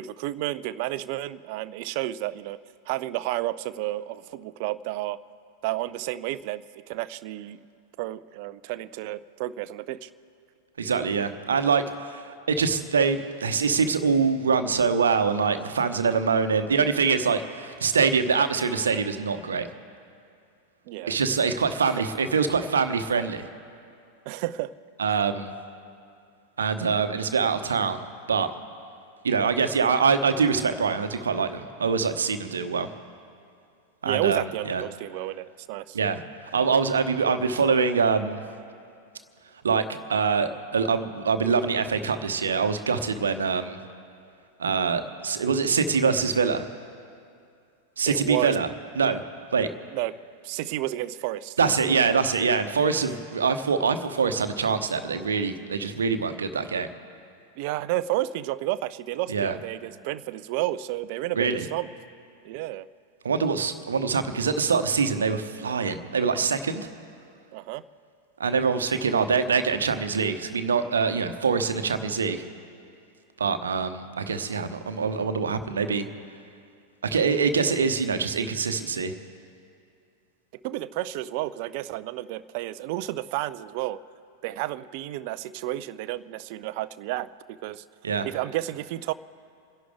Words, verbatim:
recruitment, good management, and it shows that, you know, having the higher ups of a of a football club that are that are on the same wavelength, it can actually pro, um, turn into progress on the pitch. Exactly, yeah, and like it just they, they it seems to all run so well, and like the fans are never moaning. The only thing is like the stadium, the atmosphere in the stadium is not great. Yeah, it's just it's quite family. It feels quite family friendly. um, and um, it's a bit out of town, but you know, I guess yeah, I, I do respect Brighton. I do quite like them. I always like to see them do well. And, yeah, always uh, have the underdogs yeah. doing well, isn't it? It's nice. Yeah, I, I was. I've been, I've been following. Um, like, uh, I've, I've been loving the F A Cup this year. I was gutted when um, uh, was it City versus Villa? City beat Villa. No, wait. No, City was against Forest. That's it. Yeah, that's it. Yeah, Forest. I thought. I thought Forest had a chance there. They really. They just really weren't good that game. Yeah, I know. Forest been dropping off. Actually, they lost yeah. the other day against Brentford as well. So they're in a really? bit of a slump. Yeah. I wonder what's I wonder what's happened, because at the start of the season they were flying. They were like second, uh-huh. and everyone was thinking, oh, they're, they're getting Champions League. It's be not, uh, you know, Forest in the Champions League. But um, I guess yeah, I, I wonder what happened. Maybe I guess it is, you know, just inconsistency. It could be the pressure as well, because I guess like none of their players, and also the fans as well, they haven't been in that situation. They don't necessarily know how to react, because yeah. if, I'm guessing if you top.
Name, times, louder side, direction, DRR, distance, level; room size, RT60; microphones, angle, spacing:
voice 1, 0.0-2.6 2.9-5.2 5.6-6.6 6.9-7.6 8.0-10.1 20.9-21.2 21.9-22.0 24.3-24.7 34.0-36.0 48.1-48.6 49.9-50.2 50.4-51.6 57.6-61.9 62.4-62.9 67.5-67.8 80.6-84.0 84.4-87.8 88.2-89.1, right 15 dB, 45° right, 16 dB, 0.5 m, -31 dB
voice 2, 10.8-12.2 12.5-19.7 21.1-23.5 25.0-25.5 26.6-28.0 28.3-28.5 29.2-32.9 34.0-34.8 35.9-36.2 36.5-38.4 39.6-39.8 40.1-43.8 44.6-46.6 48.0-48.7 49.0-49.2 49.5-49.7 51.6-56.9 59.3-59.5 61.4-61.7 63.2-66.9 68.4-72.4 73.4-76.1 77.0-79.1 88.0-88.3, right 5 dB, 70° right, 9 dB, 0.9 m, -24 dB
29.0 x 11.0 x 3.5 m, 2.4 s
figure-of-eight pair, 90°, 0 cm